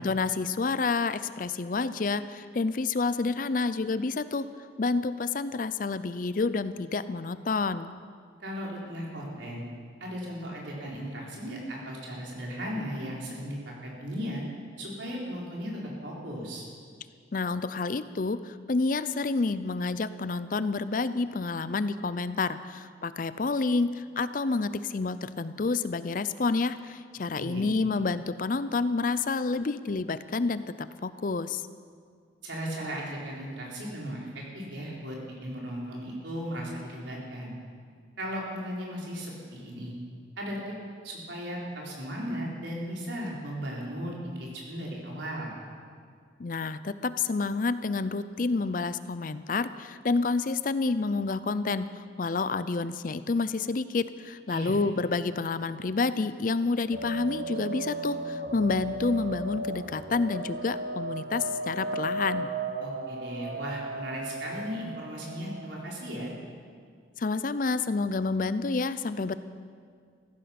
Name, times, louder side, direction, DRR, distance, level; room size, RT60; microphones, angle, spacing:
voice 1, 0.0-4.5 4.8-7.9 17.3-31.6 46.4-62.5 67.2-69.4, left 3 dB, 45° left, 14 dB, 0.5 m, -29 dB
voice 2, 8.4-9.6 10.0-14.4 14.8-16.7 27.4-27.6 32.4-37.5 38.2-39.9 40.4-40.7 41.0-45.5 54.5-54.8 62.8-66.3, equal, 75° right, -3 dB, 4.2 m, -36 dB
sound 1, 56.9-66.2, right 2 dB, 50° right, 1.1 m, -36 dB
15.5 x 15.0 x 5.9 m, 2.1 s
head